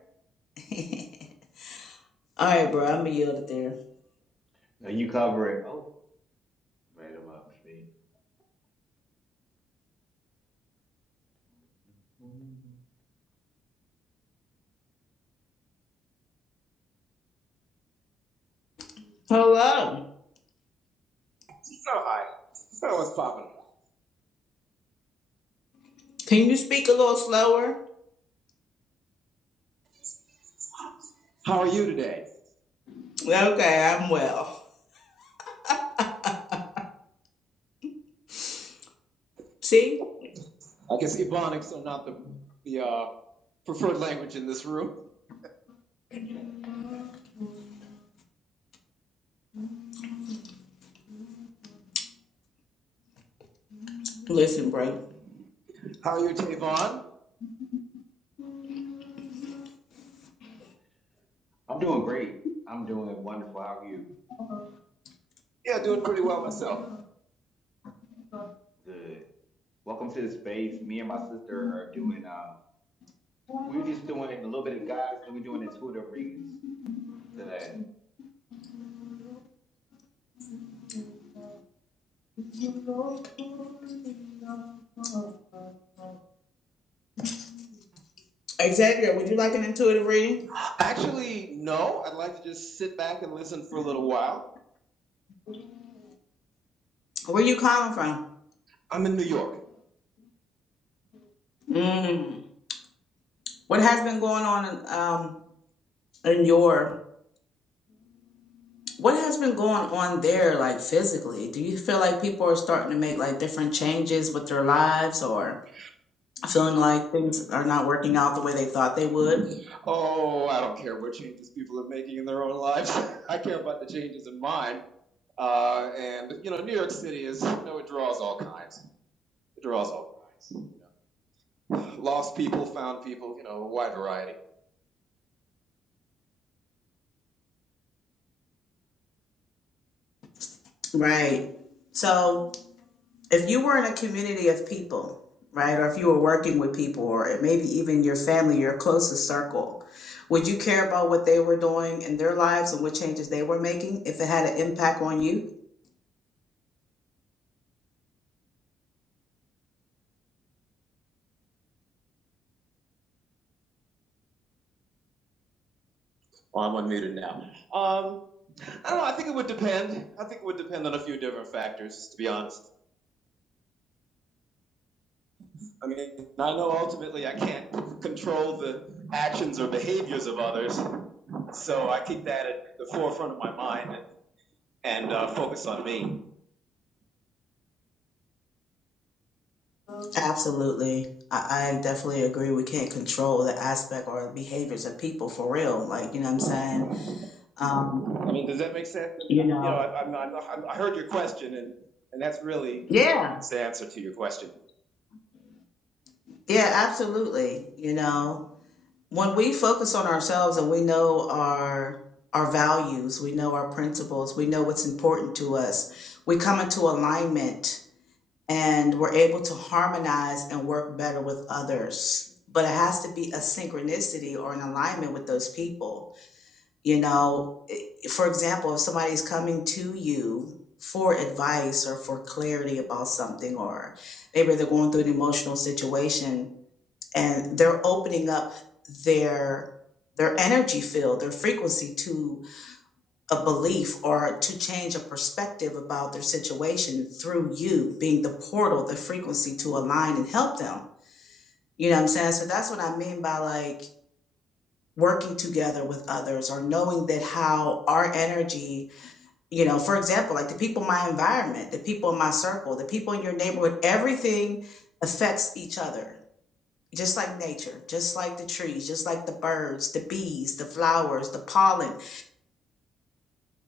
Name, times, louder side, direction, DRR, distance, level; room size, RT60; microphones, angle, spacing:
voice 1, 0.6-1.1 1.6-2.0 2.4-3.8 19.3-20.0 26.2-27.7 32.9-34.6 35.5-35.8 36.2-36.3 38.3-38.7 39.6-40.0 42.3-42.4 45.3-45.4 46.1-48.0 49.5-50.5 51.1-51.5 53.7-55.0 57.4-57.5 58.4-59.7 60.0-60.1 60.4-60.5 64.4-64.7 65.9-67.0 68.3-68.5 71.1-71.2 71.5-72.2 73.5-73.8 76.2-77.4 77.7-77.8 78.5-79.4 80.4-81.5 82.4-85.7 86.0-86.2 87.2-87.7 88.6-90.4 93.7-94.1 95.5-95.9 97.2-98.2 101.7-102.4 103.7-105.3 106.2-106.9 108.8-115.6 116.4-119.4 140.9-141.5 141.9-142.5 143.3-145.1 145.5-155.4 189.9-196.9 197.6-198.0 199.3-199.8 202.9-203.4 206.5-208.4 209.1-212.0 212.3-217.8 218.5-222.2 222.5-226.3 226.8-230.5 230.8-236.5 237.1-238.6 238.9-239.6 240.2-242.8 243.3-250.8 251.8-253.7 255.0-259.1 259.5-266.1 266.9-272.2, left 4 dB, 75° left, 5 dB, 0.3 m, -26 dB
voice 2, 4.8-5.8 6.9-7.8 12.2-12.7 61.7-62.3 62.7-64.0 68.8-69.2 69.9-72.6 73.7-76.5 77.4-77.7, right 1 dB, 5° left, 1 dB, 0.6 m, -34 dB
voice 3, 21.5-22.3 22.8-23.5 30.7-30.9 31.4-32.2 40.3-40.4 40.8-42.3 42.7-43.1 43.7-44.9 55.3-55.4 55.8-57.0 65.6-66.9 90.5-94.4 98.9-99.5 115.7-115.9 119.2-124.8 125.4-128.8 129.6-130.0 130.4-130.7 131.7-134.3 166.5-168.2 168.6-172.6 175.8-182.5 182.9-184.0 184.8-186.2 196.4-197.2 197.6-201.7 202.1-202.8 203.5-204.5, right 5 dB, 60° right, 6 dB, 0.3 m, -30 dB
2.5 x 2.3 x 2.4 m, 0.69 s
cardioid pair, 90°, 0 cm